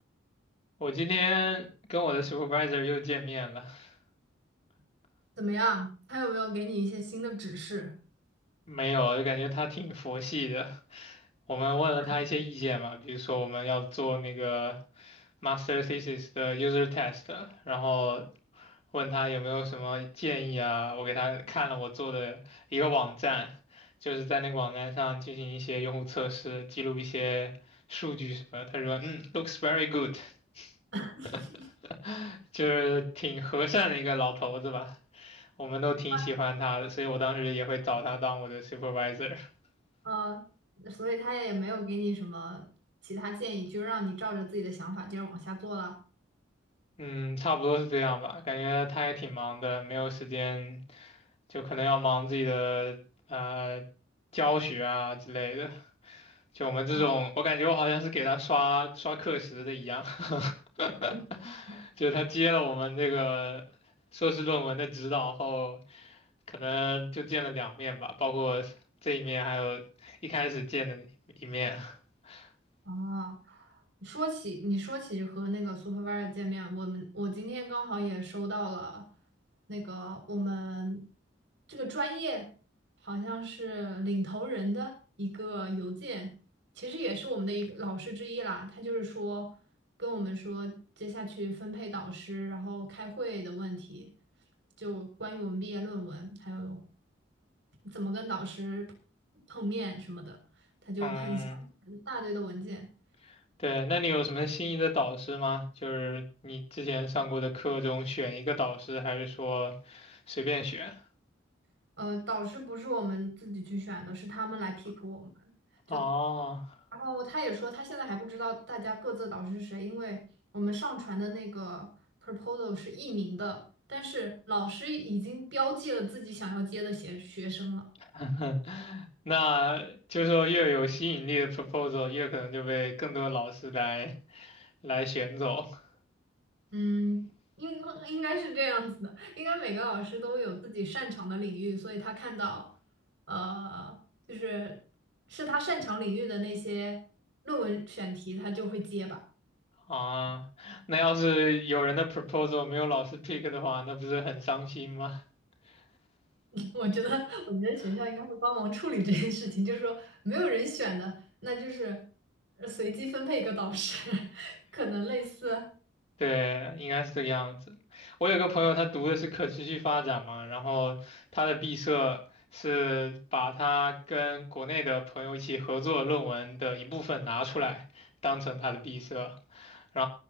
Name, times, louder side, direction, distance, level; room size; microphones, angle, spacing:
voice 1, 0.8-3.9 8.7-11.2 11.5-18.2 18.6-27.5 27.9-30.7 32.0-39.5 47.0-51.1 51.5-53.0 53.3-53.8 54.3-61.1 61.4-63.6 64.1-66.2 66.5-68.7 69.0-71.0 71.4-72.0 72.2-72.5 101.0-101.6 103.2-103.3 103.6-111.0 115.9-116.7 128.1-135.8 149.9-155.2 166.2-172.2 172.5-180.1, left 2 dB, 30° left, 3.1 m, -31 dB
voice 2, 5.4-7.9 30.9-31.7 36.1-36.2 40.0-40.4 40.8-42.7 43.0-46.0 56.9-57.0 61.1-61.2 61.7-61.8 72.8-79.1 79.7-81.0 81.7-82.5 83.0-86.3 86.8-89.5 90.0-94.1 94.8-96.8 97.8-98.9 99.5-100.4 100.9-102.9 112.0-115.3 115.9-116.0 116.9-120.2 120.5-121.9 122.2-123.6 123.9-127.9 136.7-137.2 137.6-142.7 143.3-144.0 144.3-144.8 145.3-147.0 147.4-149.2 156.5-161.2 161.4-162.0 162.6-165.7, right 1 dB, 65° right, 6.9 m, -34 dB
18.5 x 15.5 x 3.0 m
head